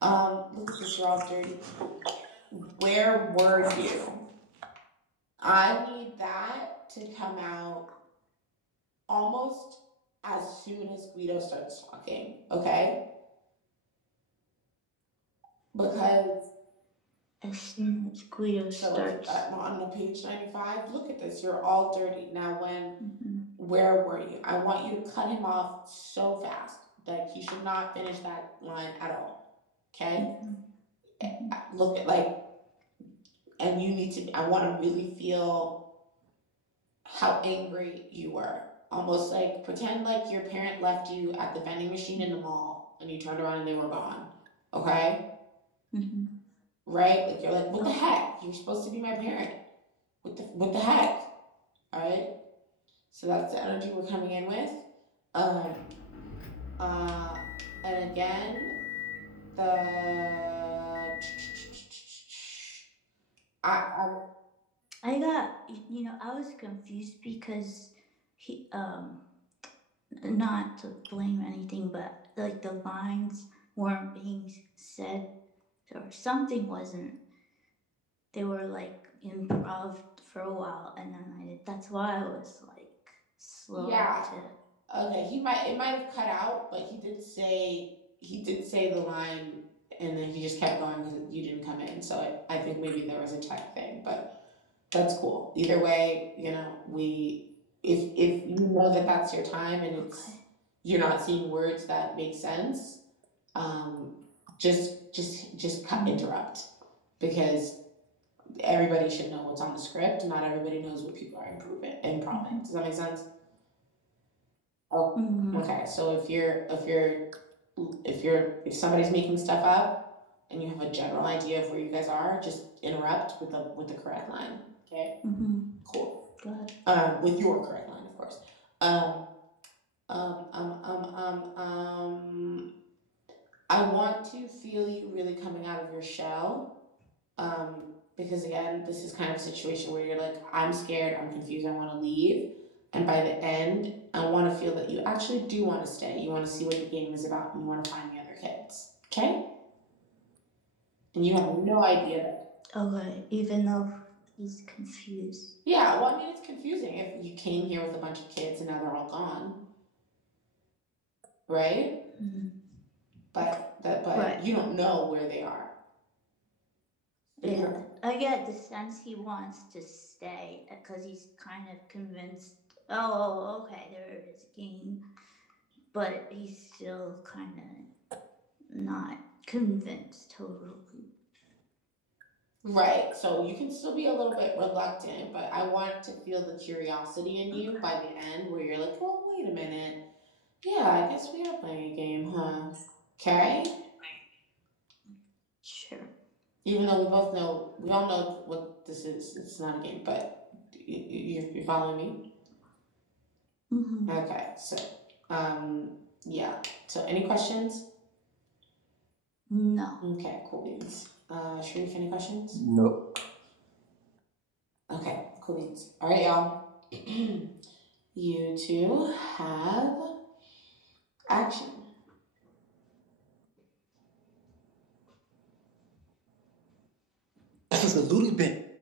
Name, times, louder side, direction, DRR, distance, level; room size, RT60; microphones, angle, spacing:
voice 1, 0.0-1.7 2.5-4.2 5.4-7.8 9.1-9.6 10.2-11.8 12.1-12.2 12.5-12.9 15.7-16.3 18.7-22.9 23.6-26.7 27.1-29.3 29.9-30.3 31.5-32.2 33.6-35.7 37.0-38.6 38.9-42.7 43.0-44.2 44.7-45.2 46.9-49.5 50.4-51.1 51.9-52.2 53.1-54.7 55.3-55.8 56.8-57.4 57.8-58.7 59.6-62.8 63.6-64.2 83.8-84.2 84.9-87.8 88.2-89.6 90.0-94.2 94.9-97.3 97.8-100.3 100.8-102.9 103.5-104.1 104.6-104.9 105.1-106.6 107.2-107.7 108.5-113.2 114.9-115.1 115.5-117.2 117.8-119.9 120.5-123.2 123.5-124.6 124.9-125.1 125.9-126.1 126.9-128.3 128.8-129.2 130.1-132.6 133.7-136.6 137.4-137.8 138.2-142.4 142.9-143.9 144.1-148.8 149.1-149.4 151.1-152.3 155.7-159.5 161.5-161.9 163.3-165.6 167.4-167.7 182.6-189.9 190.6-192.7 193.2-193.7 196.6-198.6 198.9-200.2 200.9-202.1 204.1-204.8 205.3-205.9 206.2-206.5 206.9-207.8 210.0-211.0 211.3-212.6 214.9-215.2 215.4-216.5 217.1-217.5 218.2-220.1 220.4-220.6 221.2-221.8, right 1 dB, 50° right, -1 dB, 0.8 m, -30 dB
voice 2, 0.7-1.0 1.6-2.4 3.6-3.9 212.5-212.9 227.7-228.5, right 6 dB, 80° right, 7 dB, 0.5 m, -27 dB
voice 3, 17.4-19.4 23.0-23.4 30.2-30.6 31.4-31.5 45.9-46.3 47.8-47.9 65.0-67.9 68.4-69.2 70.2-72.1 72.4-73.4 73.8-75.3 75.9-77.1 78.3-78.9 79.2-80.0 80.3-82.9 83.4-84.1 84.3-84.4 99.0-99.1 100.0-100.4 105.9-106.3 112.3-112.6 115.2-115.6 125.2-125.6 126.4-126.7 152.7-154.0 154.4-155.5 162.2-162.8 164.1-164.3 167.4-167.7 168.0-172.4 172.9-175.0 175.9-177.8 178.7-179.2 179.5-181.0 187.5-187.9 194.0-194.2 195.1-195.2 195.6-196.1 203.7-204.1 209.5-210.0, right 2 dB, ahead, -1 dB, 0.5 m, -34 dB
Motor vehicle (road) / Engine, 55.6-61.8, left 7 dB, 30° left, 0.8 m, -41 dB
2.5 x 2.0 x 3.1 m, 0.79 s
supercardioid pair, 70°, 41 cm